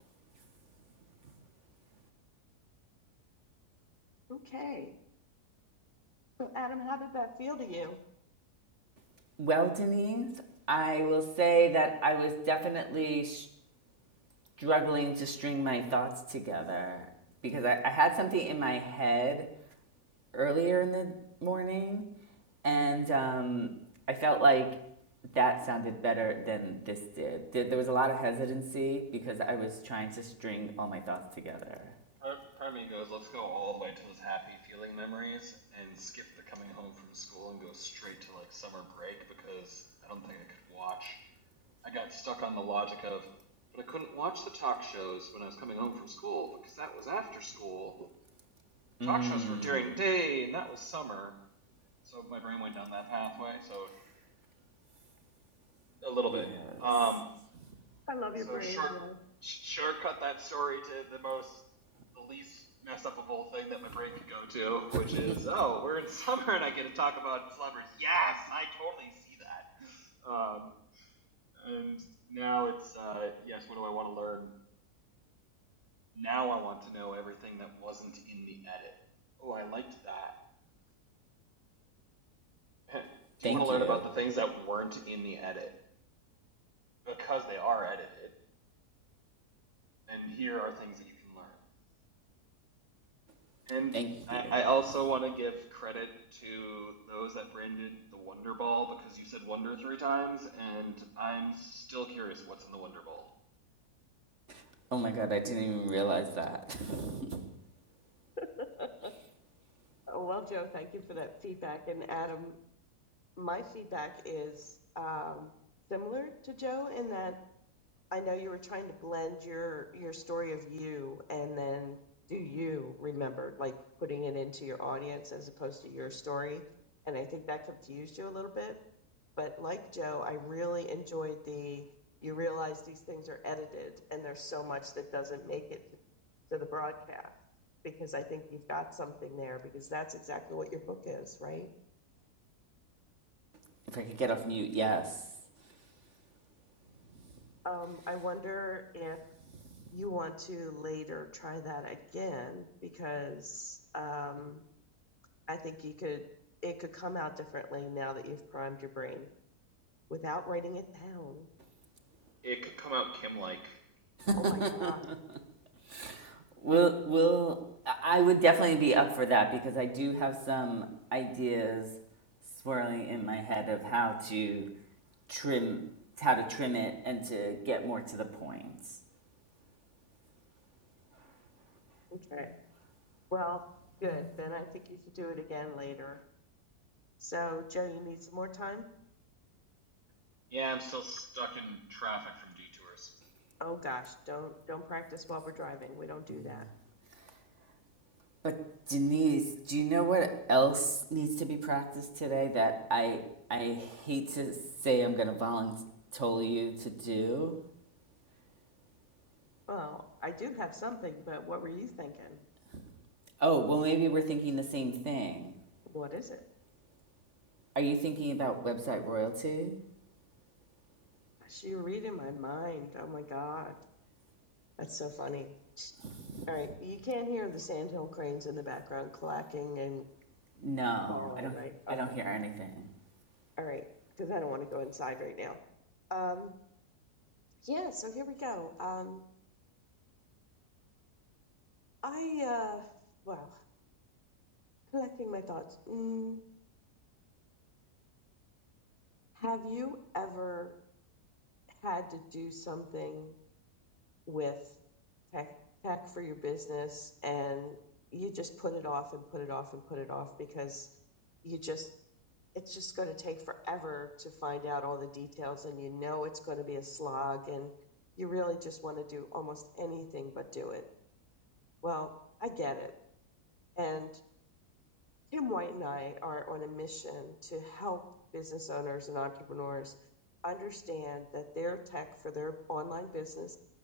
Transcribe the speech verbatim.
Okay. So Adam, how did that feel to you? Well, Denise, I will say that I was definitely struggling to string my thoughts together because I, I had something in my head earlier in the morning, and um, I felt like that sounded better than this did. There was a lot of hesitancy because I was trying to string all my thoughts together. Part of me goes, let's go all the way to those happy feeling memories and skip the coming home from school and go straight to like summer break, because I don't think I could watch. I got stuck on the logic of, but I couldn't watch the talk shows when I was coming home from school because that was after school. Talk mm. shows were during the day, and that was summer. So my brain went down that pathway, so a little bit. Yes. Um, I love your so brain. Short, shortcut that story to the most, the least messed upable thing that my brain could go to, which is, oh, we're in summer and I get to talk about celebrities. Yes, I totally see that. Um, and now it's, uh, yes, what do I want to learn? Now I want to know everything that wasn't in the edit. Oh, I liked that. Do you Thank want to learn you. about the things that weren't in the edit? Because they are edited. And here are things that you can learn. And Thank I, I also want to give credit to those that branded the Wonder Ball, because you said wonder three times, and I'm still curious what's in the Wonder Ball. Oh my god, I didn't even realize that. Oh, well, Joe, thank you for that feedback. And Adam, my feedback is um, similar to Joe in that I know you were trying to blend your, your story of you and then do you remember, like putting it into your audience as opposed to your story. And I think that confused you a little bit. But like Joe, I really enjoyed the, you realize these things are edited and there's so much that doesn't make it to the broadcast, because I think you've got something there, because that's exactly what your book is, right? If I could get off mute, yes. Um, I wonder if you want to later try that again, because um, I think you could, it could come out differently now that you've primed your brain without writing it down. It could come out Kim-like. Oh my god. We'll, we'll, I would definitely be up for that, because I do have some ideas swirling in my head of how to trim, how to trim it and to get more to the point. Okay. Well, good. Then I think you should do it again later. So, Joe, you need some more time? Yeah, I'm still stuck in traffic from detours. Oh gosh, don't don't practice while we're driving. We don't do that. But Denise, do you know what else needs to be practiced today that I I hate to say I'm gonna volunteer you to do? Well, I do have something, but what were you thinking? Oh, well, maybe we're thinking the same thing. What is it? Are you thinking about website royalty? You're reading my mind. Oh my god. That's so funny. All right, you can't hear the sandhill cranes in the background clacking and... No, oh, I don't right? I don't hear anything. All right, because I don't want to go inside right now. Um, yeah, so here we go. Um, I, uh, well, collecting my thoughts. Mm, have you ever had to do something with tech, tech for your business and you just put it off and put it off and put it off because you just, it's just going to take forever to find out all the details, and you know it's going to be a slog, and you really just want to do almost anything but do it? Well, I get it. And Kim White and I are on a mission to help business owners and entrepreneurs understand that their tech for their online business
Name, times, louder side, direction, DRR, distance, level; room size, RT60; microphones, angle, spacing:
voice 1, 4.3-5.0 6.4-8.0 58.1-59.2 108.4-109.1 110.1-112.6 113.4-115.5 115.9-117.3 118.1-122.0 122.3-123.7 124.0-126.6 127.0-128.7 129.4-131.8 132.2-135.8 136.5-137.2 137.8-141.7 147.6-149.2 149.9-154.6 155.5-156.2 156.6-159.3 160.1-161.5 164.4-165.0 182.1-182.6 183.3-183.6 184.0-186.2 187.2-188.9 193.6-196.6 209.7-212.4 215.9-216.4 221.4-223.7 224.8-225.9 226.5-230.0 231.1-232.2 233.6-233.8 234.2-235.6 236.1-236.5 237.6-239.2 242.0-242.9 243.2-243.6 244.9-246.4 249.3-250.7 251.8-253.3 254.3-254.6 255.3-255.5 255.8-257.8 258.1-260.9 261.4-261.9 262.7-267.7 268.2-270.8 271.8-272.1 272.4-272.9 273.8-274.1 275.3-278.0 278.3-279.9 280.4-283.6, left 2 dB, 35° left, 9 dB, 1.3 m, -39 dB
voice 2, 9.4-10.4 10.7-13.5 14.6-17.1 17.4-19.4 20.3-21.1 21.4-22.1 22.6-23.7 24.1-24.7 25.3-31.9 49.0-49.9 56.3-56.5 64.9-65.4 83.4-84.0 93.9-94.1 94.4-94.5 104.5-104.6 104.9-107.5 143.9-145.2 164.2-165.2 165.9-167.6 167.9-171.9 172.6-174.7 175.3-175.8 176.2-178.7 196.3-196.7 198.4-198.6 198.9-203.2 203.5-204.6 204.8-205.7 206.1-207.5 212.7-212.8 213.4-215.5 217.8-219.8 226.0-226.5 230.6-231.5 231.9-232.9, right 3 dB, 45° right, 8 dB, 2.3 m, -31 dB
voice 3, 32.2-41.2 41.8-43.3 43.7-48.1 49.0-51.3 52.0-53.9 56.0-56.5 56.8-57.4 58.5-59.0 59.4-61.6 62.1-71.1 71.6-74.5 76.2-78.9 79.4-80.3 82.9-83.1 83.4-85.7 87.1-88.3 90.1-91.6 93.7-94.0 94.3-103.3 162.4-163.8 190.5-193.1, right 4 dB, 30° right, 8 dB, 1.1 m, -36 dB
21.5 x 18.0 x 7.2 m, 0.70 s
omnidirectional pair, 1.7 m